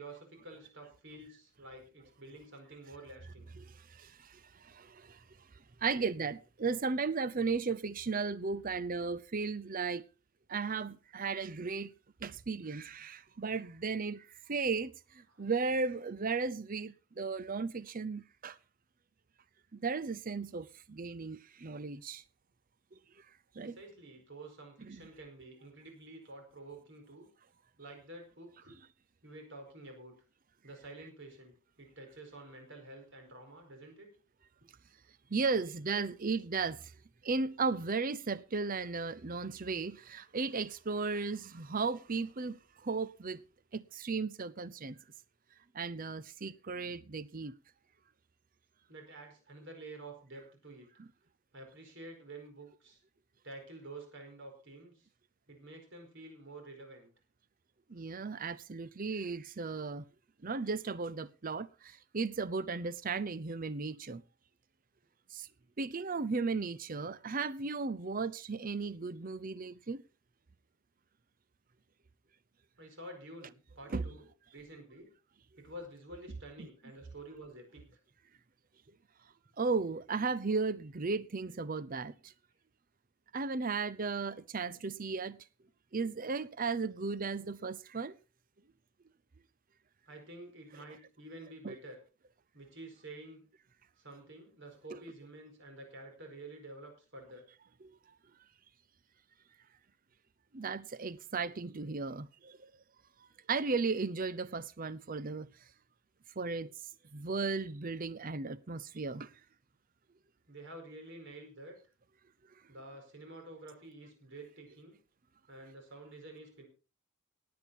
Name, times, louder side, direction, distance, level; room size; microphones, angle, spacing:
voice 1, 0.0-3.5 15.3-15.5 23.6-27.3 27.8-28.7 29.2-30.1 30.6-34.1 48.9-50.9 51.5-53.0 53.4-55.1 55.5-57.1 72.8-75.1 75.6-77.8 90.1-92.0 92.5-93.4 94.0-97.5 110.5-111.8 112.7-115.0 115.5-116.7, right 2 dB, 55° right, 4.8 m, -50 dB
voice 2, 3.6-5.2 5.8-10.0 10.5-11.9 12.2-18.6 19.7-22.2 22.9-23.0 23.6-23.8 24.8-25.0 35.3-36.8 37.2-43.4 43.7-45.0 45.7-47.5 57.9-60.0 60.4-64.2 65.3-65.5 65.8-70.0 73.9-74.1 76.6-76.7 79.6-82.3 83.3-85.4 85.9-88.1 91.6-91.8 94.9-95.0 97.8-98.0 100.5-102.7 103.5-105.5 106.4-106.7 107.1-109.3, right 4 dB, 40° right, 0.6 m, -35 dB
18.0 x 8.6 x 4.2 m
head